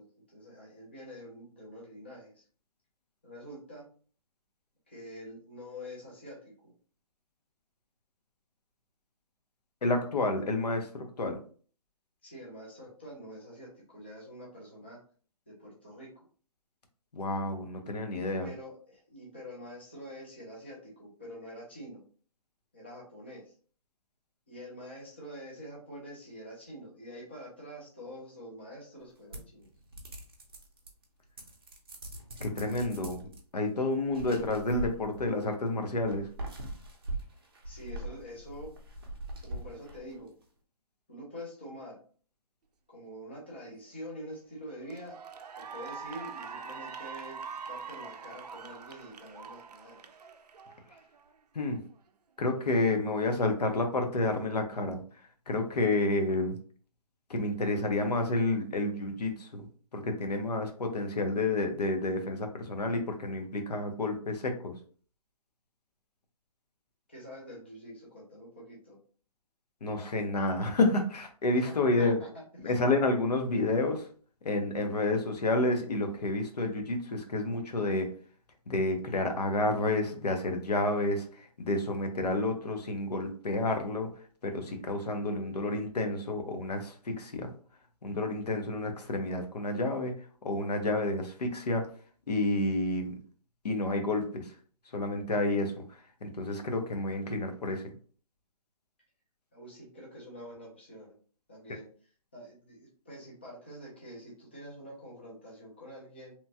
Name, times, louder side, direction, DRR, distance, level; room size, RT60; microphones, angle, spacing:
voice 1, 0.0-2.4 3.2-3.9 4.9-6.4 6.6-6.7 12.2-15.0 15.5-16.1 18.4-22.0 22.7-23.5 24.5-29.7 37.6-38.7 39.4-40.3 41.1-42.0 42.9-45.2 45.7-50.0 67.1-69.0 71.5-72.7 99.5-101.2 101.5-101.9 102.3-106.3, equal, 15° left, -5 dB, 0.5 m, -46 dB
voice 2, 9.8-11.4 17.1-18.5 32.4-33.2 33.5-36.3 51.5-51.8 52.4-55.0 55.5-56.6 57.3-59.6 59.9-64.7 69.8-72.2 72.6-74.1 74.4-78.1 78.7-84.1 84.4-87.5 88.0-90.1 90.4-91.8 92.3-93.1 93.6-94.5 94.9-97.9, left 2 dB, 85° left, 4 dB, 0.8 m, -30 dB
sound 1, 29.3-31.0 31.4-33.4 34.1-35.5 36.0-40.3, right 1 dB, 40° right, 0.6 m, -41 dB
Cheering / Applause, 44.1-44.3 44.8-51.3, right 5 dB, 80° right, 0.4 m, -44 dB
3.0 x 2.2 x 2.7 m, 0.43 s
hypercardioid pair, 180°, 20 cm